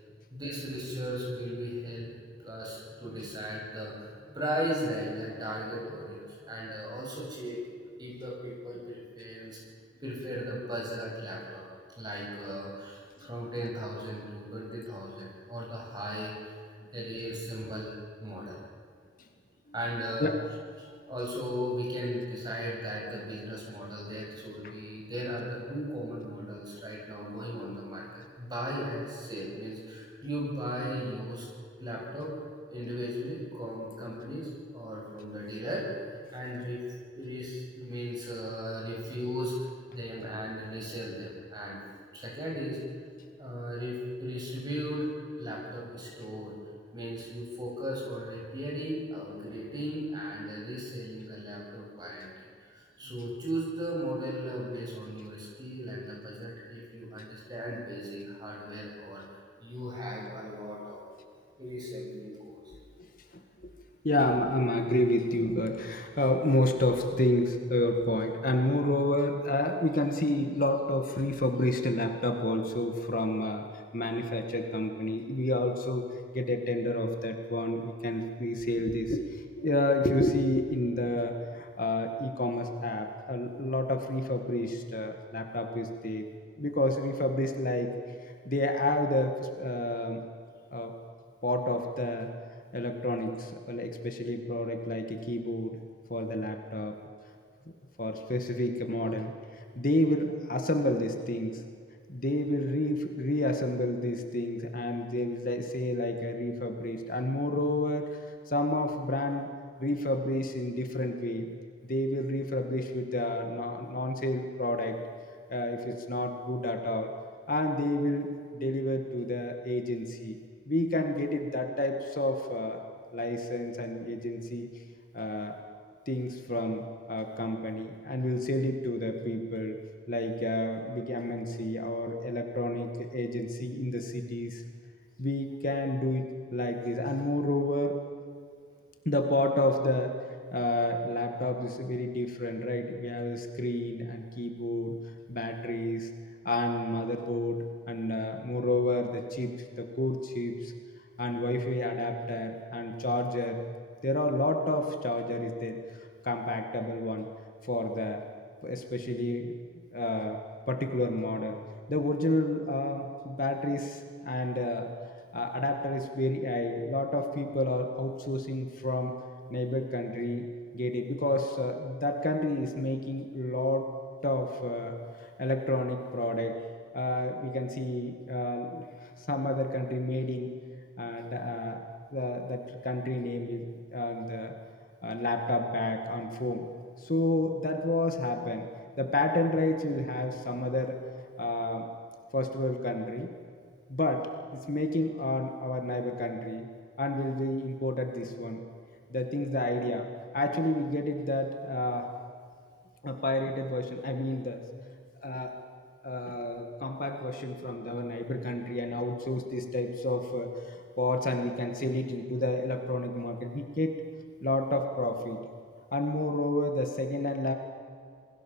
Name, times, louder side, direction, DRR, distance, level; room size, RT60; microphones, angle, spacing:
voice 1, 0.3-2.1 2.4-7.6 8.0-9.6 10.0-11.6 12.0-16.6 16.9-17.9 18.2-18.6 19.7-20.3 21.1-31.5 31.8-32.3 32.7-36.8 37.1-41.8 42.1-42.8 43.4-45.1 45.4-46.5 46.9-61.0 61.6-62.6, equal, 25° right, -2 dB, 7.9 m, -37 dB
voice 2, 64.0-76.1 76.3-86.2 86.6-87.9 88.5-90.2 90.7-90.9 91.4-92.3 92.7-95.8 96.1-97.0 98.0-101.6 102.1-108.2 108.5-109.5 109.8-111.5 111.8-115.0 115.5-117.1 117.5-120.4 120.7-122.8 123.1-124.7 125.1-125.6 126.1-129.8 130.1-134.6 135.2-136.3 136.5-138.0 139.1-140.1 140.5-144.9 145.3-146.1 146.4-150.7 151.2-153.6 154.0-157.3 157.6-158.2 158.6-159.6 159.9-160.4 160.7-161.6 161.9-164.9 165.3-169.1 169.5-170.5 170.7-173.9 174.2-176.6 176.9-180.5 181.0-181.9 182.1-183.7 183.9-184.6 185.0-186.7 187.0-188.7 189.0-191.0 191.4-191.9 192.3-193.3 193.9-196.7 197.0-198.6 199.1-200.1 200.3-202.1 203.0-204.7 205.2-205.6 206.0-213.9 214.4-215.4 215.9-217.5, left 1 dB, 50° left, 5 dB, 1.9 m, -30 dB
28.5 x 21.5 x 7.4 m, 2.2 s
head